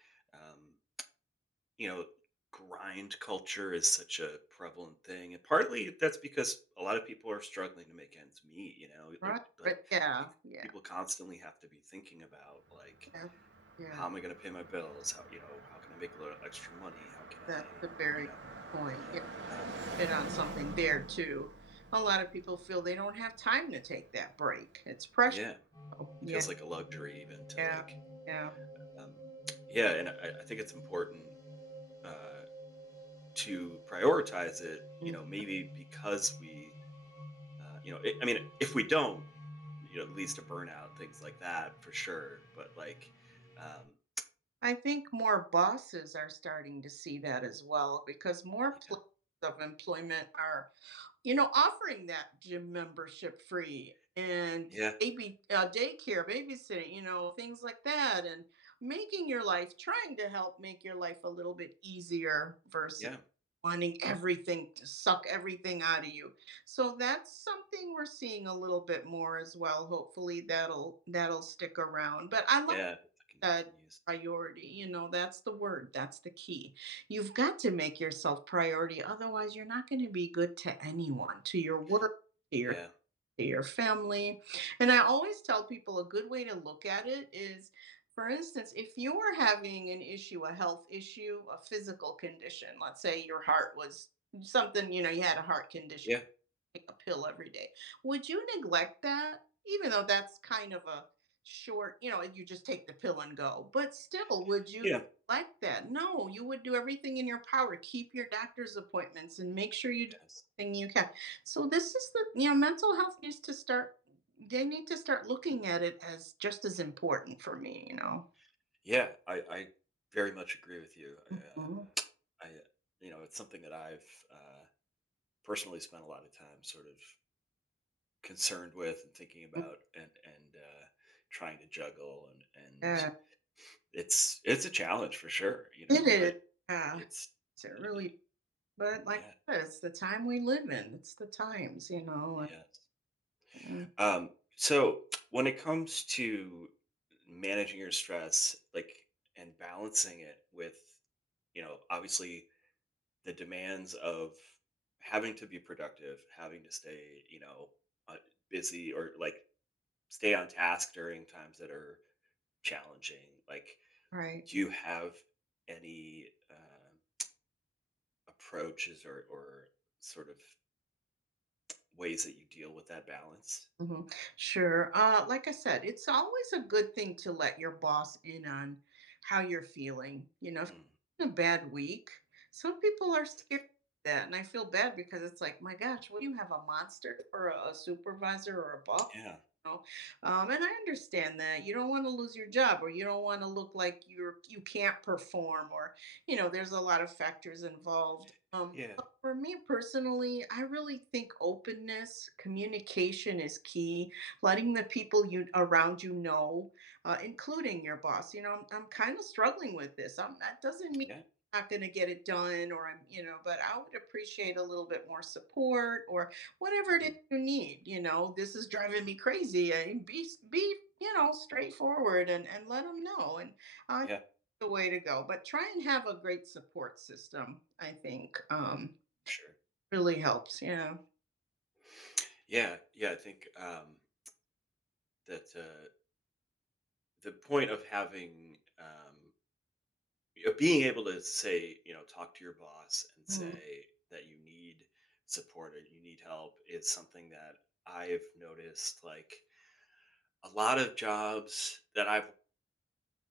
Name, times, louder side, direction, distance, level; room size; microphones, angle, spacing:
voice 1, 0.3-0.7 1.8-2.1 2.5-9.3 9.6-9.7 10.8-11.5 11.9-12.9 13.9-17.8 18.2-18.4 19.5-19.7 25.3-25.5 26.3-27.7 28.9-29.1 29.7-31.3 32.0-32.5 33.4-36.7 37.6-39.2 39.9-42.9 43.6-43.9 54.7-55.0 63.0-63.2 72.7-72.9 82.6-82.9 96.0-96.2 104.8-105.0 110.3-110.4 118.9-119.7 120.1-121.5 122.4-122.6 123.0-124.6 125.5-127.1 128.2-130.9 131.3-133.0 133.6-135.9 136.2-136.3 136.9-137.3 137.9-138.0 139.2-139.3 142.5-142.6 143.5-144.3 144.6-145.0 145.3-146.7 147.3-148.8 149.4-150.7 151.5-152.4 153.3-154.3 155.0-157.7 158.1-158.2 158.5-159.3 160.2-161.9 162.6-163.7 164.5-165.1 165.7-166.7 168.4-169.6 170.0-170.3 172.0-173.6 180.7-180.8 189.1-189.4 198.7-199.0 211.1-211.2 224.1-224.2 229.3-229.5 231.8-233.9 235.3-235.9 237.2-239.1 240.4-243.0 243.3-243.8 244.1-244.7 245.3-247.5 247.9-249.4 250.4-252.3, equal, ahead, 1.0 m, -38 dB
voice 2, 9.6-10.7 13.1-13.3 13.8-14.0 17.5-17.6 18.0-18.3 18.7-19.2 20.0-21.5 21.9-25.4 26.2-26.4 27.6-27.8 28.3-28.5 35.0-35.2 44.6-48.7 49.4-63.1 63.6-72.7 73.4-73.6 74.1-76.1 76.4-82.1 82.5-82.7 83.4-94.1 94.3-96.1 97.1-99.4 99.6-101.0 101.5-104.9 105.3-110.1 110.6-113.9 114.4-118.2 121.3-121.9 132.8-133.1 135.9-136.3 136.7-137.0 137.6-138.1 138.8-139.2 139.5-142.5 143.6-143.9 164.1-164.4 173.8-180.7 181.2-182.2 182.5-183.6 184.0-189.0 189.6-198.3 198.5-198.8 199.2-211.1 211.5-224.1 224.6-228.9 229.9-231.0 243.3-243.6, right 4 dB, 65° right, 0.7 m, -34 dB
Car passing by, 12.7-24.7, right 2 dB, 85° right, 1.3 m, -46 dB
sound 1, 25.7-43.8, equal, 20° left, 2.6 m, -51 dB
6.6 x 6.3 x 3.9 m
head